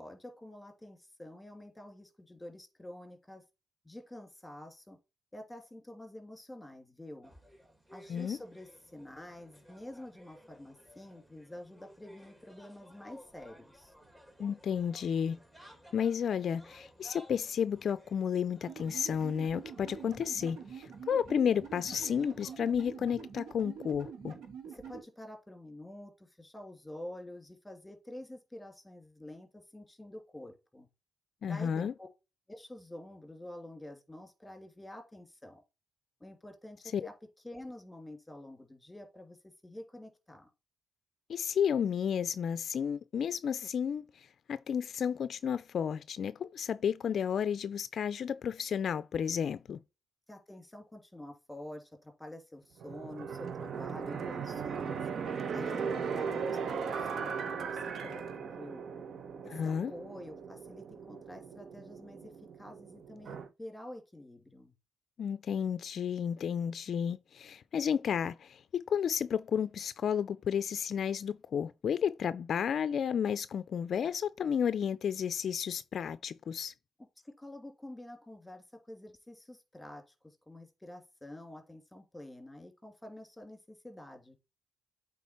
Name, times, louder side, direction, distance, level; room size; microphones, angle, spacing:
voice 1, 0.0-3.4 3.8-5.0 5.3-7.3 7.9-13.9 24.6-30.9 31.4-32.1 32.5-35.6 36.2-37.1 37.4-40.5 50.3-55.0 55.5-58.9 59.4-64.7 77.2-84.3, left 1 dB, 5° left, 2.5 m, -48 dB
sound 1, 7.2-22.6, equal, 15° right, 2.4 m, -58 dB
voice 2, 14.4-15.4 15.9-24.3 31.4-31.9 36.9-37.1 41.3-49.8 59.5-59.9 65.2-76.7, left 8 dB, 55° left, 0.4 m, -32 dB
sound 2, 18.7-25.0, right 6 dB, 85° right, 2.5 m, -46 dB
sound 3, 52.8-63.5, right 6 dB, 60° right, 0.8 m, -38 dB
8.3 x 3.9 x 4.3 m
cardioid pair, 90°, 0 cm